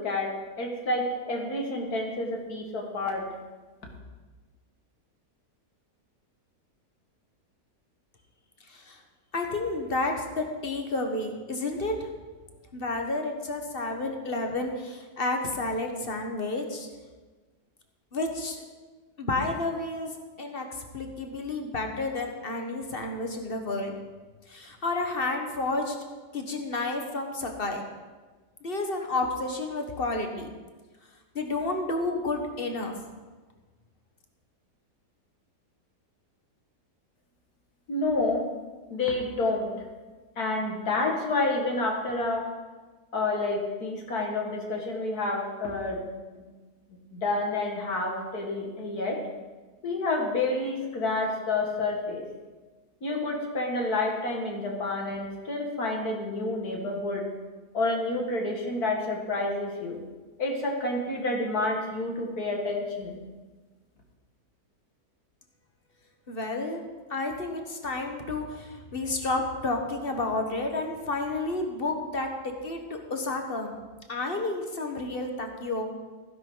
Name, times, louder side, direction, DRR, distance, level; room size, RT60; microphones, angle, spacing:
voice 1, 0.0-3.3 37.9-38.5 38.9-39.7 40.4-42.5 43.1-46.0 46.3-46.4 47.1-49.2 49.8-52.2 53.0-57.3 57.7-60.0 60.4-63.2, left 2 dB, 65° left, 1 dB, 2.4 m, -29 dB
voice 2, 8.7-9.0 9.3-12.1 12.7-16.9 18.1-18.6 19.2-20.6 20.9-23.9 24.5-26.0 26.3-27.8 28.6-30.5 31.3-32.9 66.3-66.8 67.1-73.7 74.1-75.9, left 2 dB, 35° left, 3 dB, 1.4 m, -31 dB
16.0 x 10.5 x 3.9 m, 1.3 s
omnidirectional pair, 1.8 m